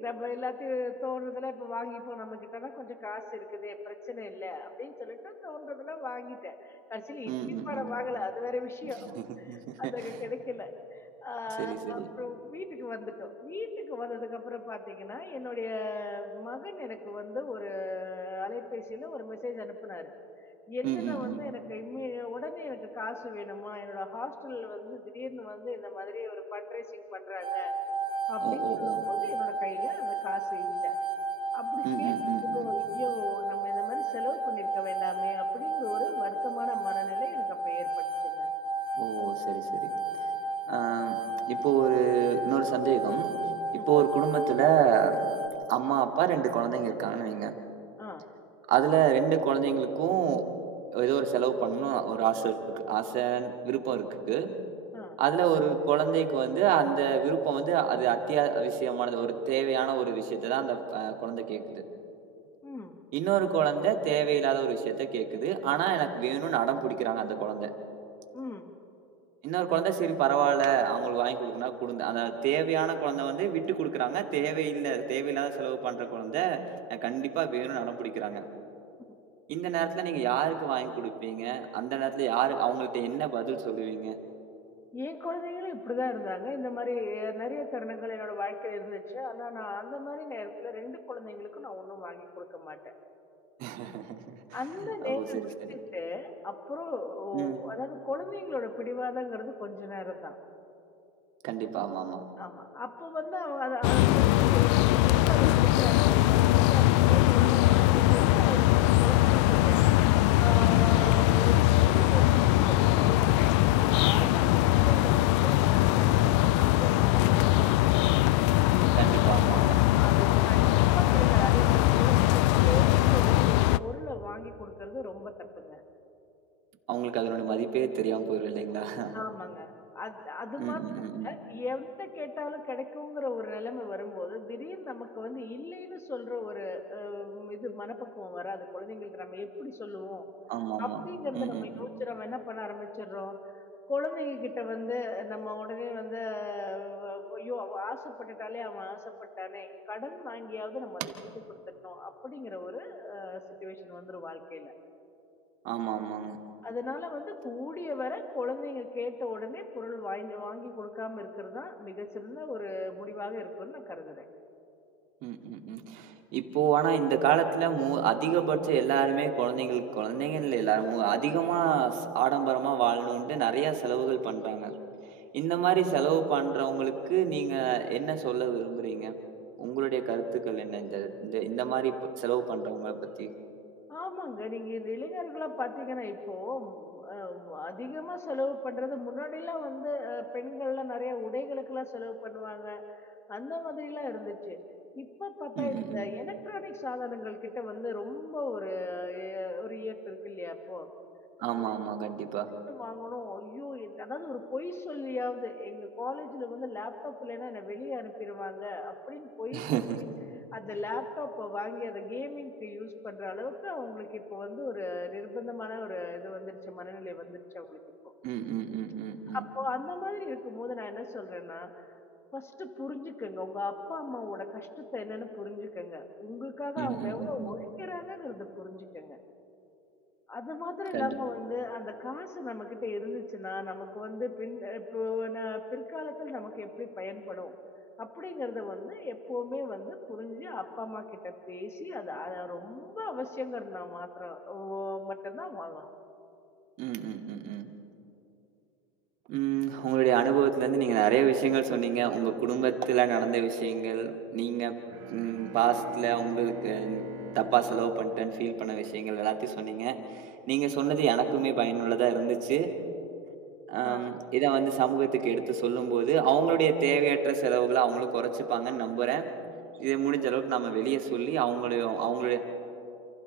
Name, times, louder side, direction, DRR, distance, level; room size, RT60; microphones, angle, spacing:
voice 1, 0.0-9.1 9.4-20.1 20.7-27.8 28.3-31.0 31.5-32.2 32.5-38.5 43.7-44.0 48.0-48.3 54.9-55.2 62.6-63.0 68.3-68.7 84.9-92.9 94.5-100.4 102.4-117.9 120.0-125.8 129.1-130.8 131.2-140.3 140.8-143.4 143.9-151.1 151.5-154.7 156.6-164.3 183.9-194.6 195.0-200.9 201.5-201.7 202.7-209.6 210.5-217.8 219.3-221.9 222.3-229.2 230.3-237.5 238.0-245.9 260.8-260.9 263.8-264.1, left 3 dB, 15° left, 5 dB, 1.9 m, -37 dB
voice 2, 7.3-7.9 9.2-9.9 11.6-12.1 20.8-21.4 28.4-29.0 31.8-32.7 39.0-39.9 40.7-41.2 41.5-43.3 43.7-45.2 45.7-47.5 48.7-50.4 50.9-54.6 55.2-61.8 63.1-67.7 69.4-76.6 76.9-78.5 79.5-84.2 93.6-94.6 95.0-95.5 97.3-97.6 101.4-102.2 118.9-119.8 126.9-129.2 130.6-131.3 140.5-141.0 141.3-141.9 155.6-156.4 165.2-174.7 175.3-179.1 179.6-183.3 195.6-196.1 201.4-202.5 209.5-210.0 218.2-219.4 226.8-227.5 230.9-231.1 246.8-247.7 249.3-254.7 255.1-257.0 257.3-262.7 263.7-269.3 269.8-272.4, right 9 dB, 55° right, 4 dB, 2.4 m, -28 dB
sound 1, 27.4-45.5, right 3 dB, 30° right, 3.3 m, -32 dB
sound 2, 103.8-123.8, left 17 dB, 65° left, 0.5 m, -22 dB
Bowed string instrument, 254.8-259.1, left 1 dB, 75° right, 3.7 m, -43 dB
29.5 x 28.5 x 3.4 m, 2.7 s
hypercardioid pair, 100°, 16 cm